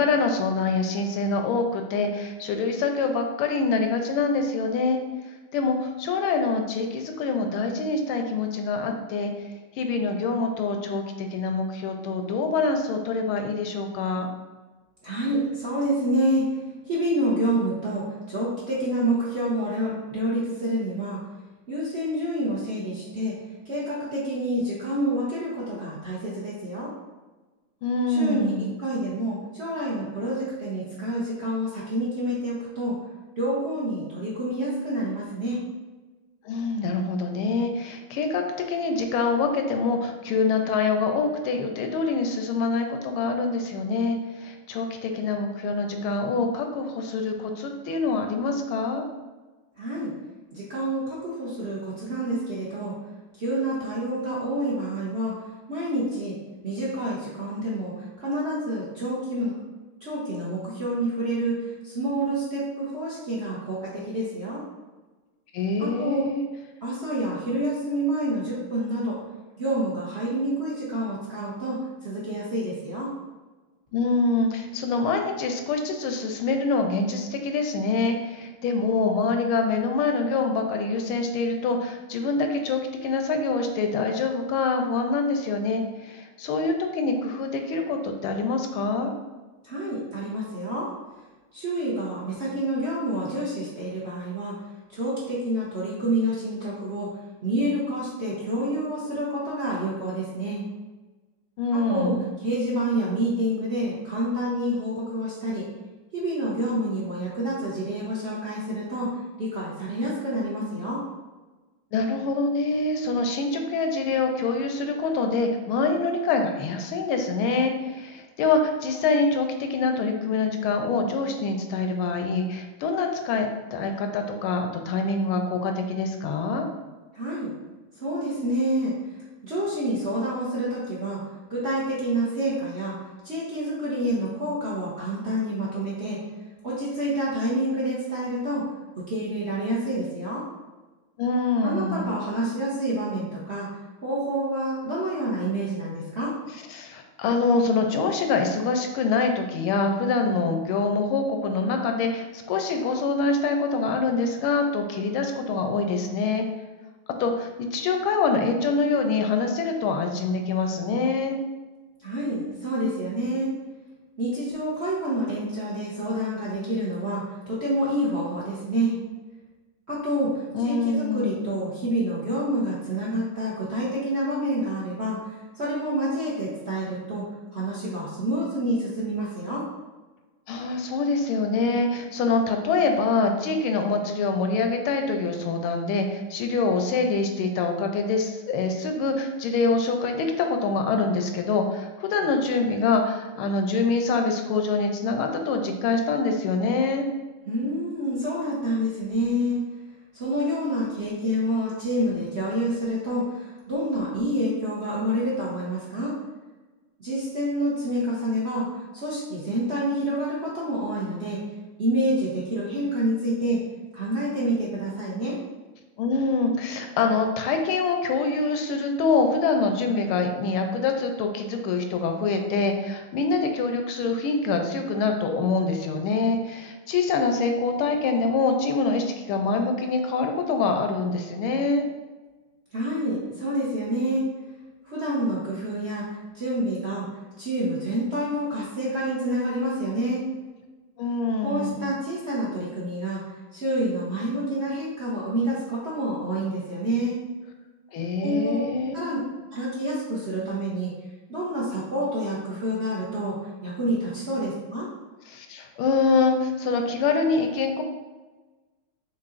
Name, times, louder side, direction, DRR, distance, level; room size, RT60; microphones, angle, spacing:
voice 1, 0.0-5.0 5.5-9.3 9.8-14.3 27.8-28.7 36.4-49.0 65.5-66.4 73.9-89.1 101.6-102.3 111.9-126.7 141.2-142.1 146.7-156.5 157.2-161.4 170.5-171.5 180.5-197.1 216.0-231.9 241.0-241.9 247.9-248.9 255.3-257.8, left 4 dB, 80° left, 5 dB, 1.4 m, -25 dB
voice 2, 15.0-16.5 16.8-21.2 21.7-23.3 23.7-26.9 28.1-32.9 33.4-35.6 49.8-50.1 50.5-52.9 53.4-55.4 55.7-56.3 56.6-59.5 60.0-64.6 65.8-66.2 66.8-69.2 69.6-73.1 89.6-90.9 91.5-94.5 94.9-97.1 97.4-100.6 101.7-102.1 102.4-105.6 106.1-109.1 109.4-111.0 127.1-127.5 128.0-128.9 129.4-131.2 131.5-132.9 133.2-136.2 136.6-138.6 139.1-140.4 141.6-143.7 144.0-146.3 162.0-163.5 164.2-168.9 169.9-177.2 177.5-179.6 197.5-199.6 200.1-206.1 207.0-211.4 211.8-213.6 213.9-215.4 232.7-234.3 234.8-236.0 236.3-237.0 237.4-240.2 241.4-243.2 243.5-247.2 248.2-248.6 248.9-249.2 249.5-250.9 251.3-254.9, right 1 dB, 55° right, -7 dB, 0.7 m, -28 dB
6.7 x 3.0 x 2.5 m, 1.2 s
omnidirectional pair, 2.4 m